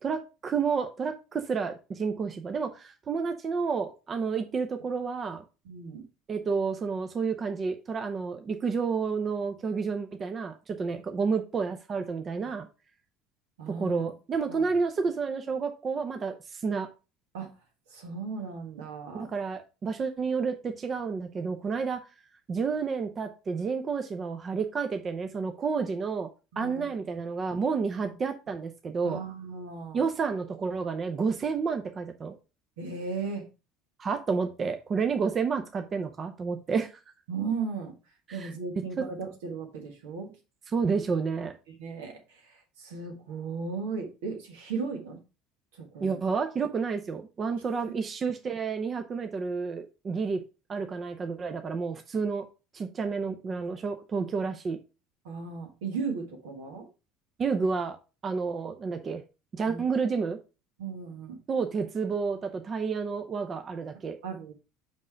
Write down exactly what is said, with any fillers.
トラックも、トラックすら人工芝。でも、友達の、あの、行ってるところは、うん、えっと、その、そういう感じ、トラ、あの、陸上の競技場みたいな、ちょっとね、ゴムっぽいアスファルトみたいなところ。でも、隣の、すぐ隣の小学校はまだ砂。あ、そうなんだ。だから、場所によるって違うんだけど、この間、じゅうねん経って人工芝を張り替えててね、その工事の案内みたいなのが門に貼ってあったんですけど、予算のところがね、ごせんまんって書いてあったの。ええー、はと思って、これにごせんまん使ってんのかと思って。うん。でも税金から出してるわけでしょ？そうでしょうね。ええー、すごい。え、広いの？いや、広くないですよ。ワントラ一周してにひゃくメートルギリあるかないかぐらいだから、もう普通のちっちゃめのグラウンド、東京らしい。ああ、遊具とかは？遊具は、あの、なんだっけ、ジャングルジム、うん、と鉄棒だとタイヤの輪があるだけ。ある。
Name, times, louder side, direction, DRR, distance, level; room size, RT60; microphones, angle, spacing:
voice 1, 0.0-5.4 6.3-12.7 13.8-16.9 19.1-22.0 22.5-26.3 26.6-29.2 29.9-32.3 34.0-36.9 38.3-38.5 40.7-41.5 46.0-50.4 50.7-52.5 52.7-54.8 57.4-58.0 58.2-59.2 59.5-60.4 61.5-64.2, right 5 dB, 35° right, 7 dB, 0.8 m, -30 dB
voice 2, 5.6-6.0 12.4-12.6 13.6-14.0 14.5-14.6 17.3-17.5 17.9-19.3 26.5-27.2 28.0-28.2 29.0-30.0 32.8-33.5 37.3-37.9 38.3-40.3 41.7-45.2 45.7-46.2 55.2-56.9 59.7-59.8 60.8-61.4 64.2-64.5, right 5 dB, 75° right, 3 dB, 1.5 m, -36 dB
5.3 x 5.1 x 4.5 m, 0.30 s
hypercardioid pair, 70°, 0 cm